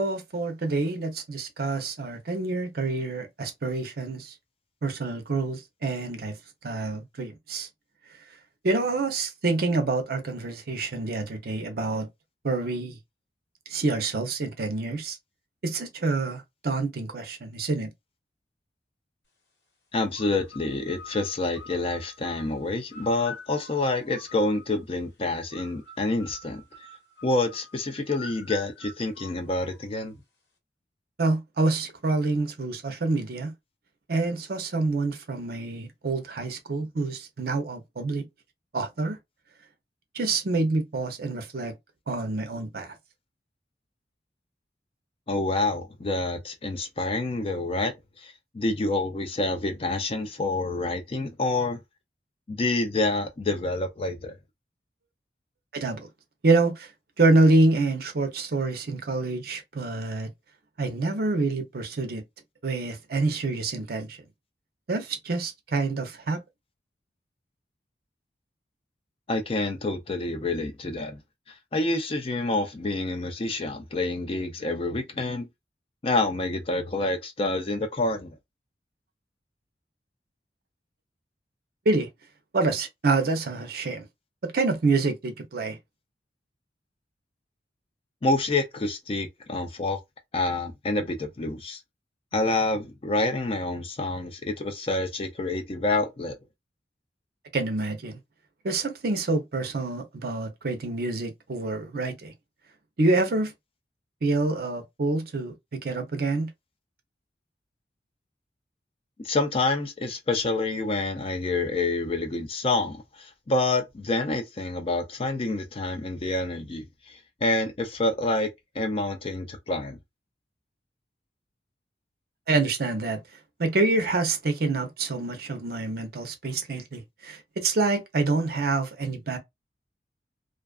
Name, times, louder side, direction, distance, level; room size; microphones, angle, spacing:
voice 1, 0.0-4.3 4.8-6.4 6.6-7.7 8.6-12.1 12.4-13.0 13.7-15.2 15.6-17.9 31.2-33.5 34.1-38.2 38.7-39.2 40.1-41.7 42.1-42.9 55.7-56.1 56.4-56.9 57.2-60.3 60.8-62.2 62.6-64.2 64.9-66.4 81.9-82.1 82.5-84.1 84.4-85.8 97.5-98.2 98.6-102.3 103.0-103.5 104.2-106.5 122.5-123.2 123.6-129.4, right 3 dB, 60° right, 0.6 m, -27 dB
voice 2, 19.9-26.6 27.2-30.1 45.3-47.9 48.2-51.8 52.5-54.3 69.3-71.2 71.7-75.5 76.0-78.3 88.2-90.0 90.3-91.8 92.3-96.4 109.2-116.8 117.4-118.5 118.8-120.0, left 2 dB, 35° left, 0.4 m, -27 dB
sound 1, 20.1-24.8 25.5-30.0, left 5 dB, 70° left, 1.5 m, -46 dB
2.5 x 2.3 x 2.3 m
head